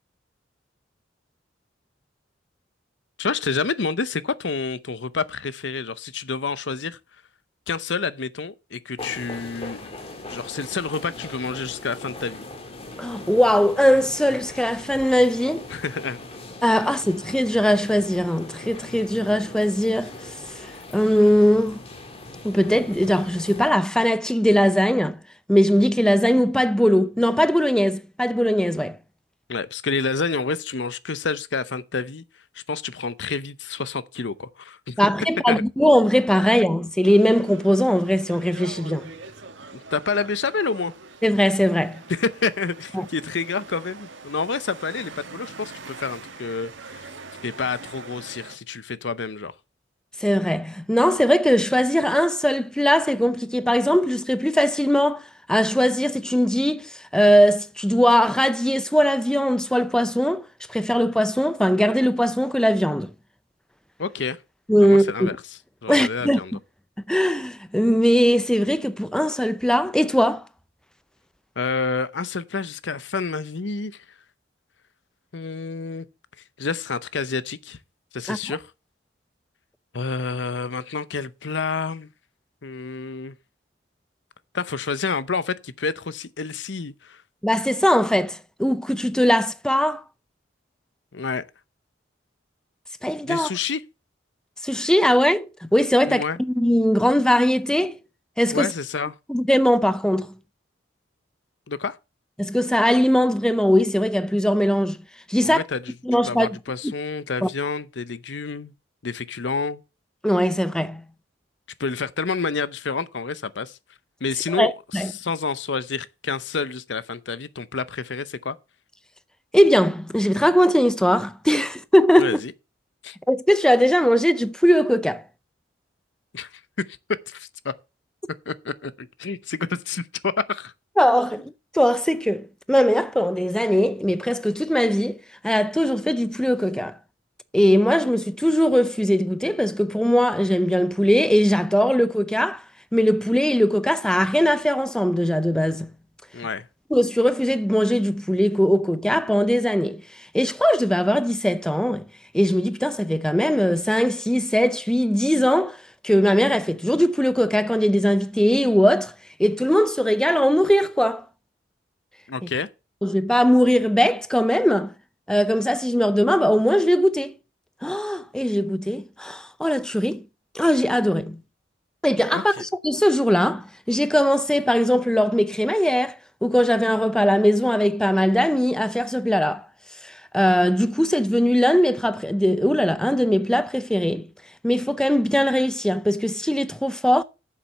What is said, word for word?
Tu vois, je t'ai jamais demandé c'est quoi ton, ton repas préféré? Genre, si tu devais en choisir qu'un seul, admettons, et que tu... Genre, c'est le seul repas que tu peux manger jusqu'à la fin de ta vie. Waouh, un seul jusqu'à la fin de ma vie. Ah, ah, c'est très dur à choisir, hein. Très très dur à choisir. Hum, peut-être, alors je suis pas la fanatique des lasagnes, mais je me dis que les lasagnes ou pas de bolo. Non, pas de bolognaise, pas de bolognaise, ouais. Ouais, parce que les lasagnes, en vrai, si tu manges que ça jusqu'à la fin de ta vie, je pense que tu prends très vite soixante kilos, quoi. Bah, après, pas de bolo, en vrai, pareil, hein. C'est les mêmes composants, en vrai, si on réfléchit bien. T'as pas la béchamel, au moins? C'est vrai, c'est vrai. Qui est très gras, quand même. Non, en vrai, ça peut aller. Les pâtes bolo, je pense que tu peux faire un truc euh, qui fait pas trop grossir si tu le fais toi-même, genre. C'est vrai. Non, c'est vrai que choisir un seul plat, c'est compliqué. Par exemple, je serais plus facilement à choisir si tu me dis, euh, si tu dois radier soit la viande, soit le poisson. Je préfère le poisson, enfin garder le poisson que la viande. Ok. Ah, moi, c'est Hum, l'inverse. Genre, regardez la viande. Mais c'est vrai que pour un seul plat, et toi? Euh, un seul plat jusqu'à la fin de ma vie. Hmm, Déjà, ce serait un truc asiatique, ça c'est Ah, sûr. Euh, maintenant, quel plat? Hmm, Putain, faut choisir un plat en fait qui peut être aussi healthy. bah c'est ça en fait. Ou que tu te lasses pas. Ouais. C'est pas Des évident. sushis? Sushi, ah ouais? Oui, c'est vrai que tu Ouais. as une grande variété. Est-ce que Ouais, ça c'est ça. alimente vraiment par contre? De quoi? Est-ce que ça alimente vraiment? Oui, c'est vrai qu'il y a plusieurs mélanges. Je dis En ça vrai, parce t'as que du, je ne tu peux mange pas avoir du du poisson, de la tout. viande, des légumes, des féculents. Oui, c'est vrai. Tu peux le faire tellement de manières différentes qu'en vrai, ça passe. Mais C'est vrai. sinon, Ouais. sans en choisir qu'un seul jusqu'à la fin de ta vie, ton plat préféré, c'est quoi? Eh bien, je vais te raconter une histoire. Vas-y. Est-ce que tu as déjà mangé du poulet au coca? Putain. C'est quoi cette histoire? Alors, l'histoire, c'est que ma mère, pendant des années, mais presque toute ma vie, elle a toujours fait du poulet au coca. Et moi, je me suis toujours refusée de goûter parce que pour moi, j'aime bien le poulet et j'adore le coca. Mais le poulet et le coca, ça n'a rien à faire ensemble déjà de base. Ouais. Je me suis refusée de manger du poulet co- au coca pendant des années. Et je crois que je devais avoir dix-sept ans. Et je me dis, putain, ça fait quand même euh, cinq, six, sept, huit, dix ans que ma mère, elle fait toujours du poulet au coca quand il y a des invités ou autre. Et tout le monde se régale à en mourir, quoi. Et Ok. je vais pas mourir bête quand même. Euh, comme ça, si je meurs demain, bah, au moins, je vais goûter. Oh, et j'ai goûté. Oh, la tuerie. Oh, j'ai adoré. Eh bien, à Ok. partir de ce jour-là, j'ai commencé, par exemple, lors de mes crémaillères ou quand j'avais un repas à la maison avec pas mal d'amis, à faire ce plat-là. Euh, du coup, c'est devenu l'un de mes plats, pré- des- oh là là, un de mes plats préférés. Mais il faut quand même bien le réussir parce que s'il est trop fort,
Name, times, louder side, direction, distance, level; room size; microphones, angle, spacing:
voice 1, 3.2-7.0 7.7-9.8 10.3-12.4 15.7-16.2 29.5-32.2 32.5-35.0 35.5-35.6 39.7-40.9 42.1-47.1 47.4-49.5 64.0-64.4 64.8-65.4 65.8-66.6 71.6-74.0 75.3-76.1 76.6-77.8 78.1-78.7 79.9-82.1 82.6-83.3 84.5-87.2 91.1-91.4 93.2-93.8 96.0-96.4 98.5-99.2 101.7-102.0 105.4-105.9 106.2-108.7 109.0-109.8 111.8-113.8 114.2-118.6 122.2-122.5 123.0-123.2 126.3-126.6 126.9-127.7 128.5-130.7 146.3-146.7 162.3-162.7 172.3-172.4, left 4 dB, 70° left, 0.7 m, -28 dB
sound 1, 9.0-23.7, left 2 dB, 30° left, 1.8 m, -40 dB
voice 2, 13.0-15.7 16.6-20.1 20.6-21.8 22.4-25.2 25.5-29.0 35.0-39.1 41.2-42.0 42.9-43.0 50.2-63.1 64.7-65.3 65.9-66.4 67.1-70.4 78.3-78.4 87.4-90.0 93.0-93.5 94.6-98.0 98.4-98.7 99.3-100.3 102.4-105.0 105.3-105.6 106.0-106.5 106.8-106.9 107.4-107.5 110.2-111.0 114.5-115.1 119.5-122.4 123.3-125.2 131.0-135.2 135.4-137.0 137.5-142.6 142.9-145.9 146.9-152.0 152.3-159.1 159.4-161.3 163.0-164.9 165.3-167.3 167.8-170.2 170.5-171.4 172.0-179.7 180.0-184.3 184.6-187.2, equal, 5° left, 0.5 m, -20 dB
sound 2, 37.0-48.6, right 3 dB, 85° right, 1.7 m, -42 dB
8.6 x 7.4 x 6.7 m
head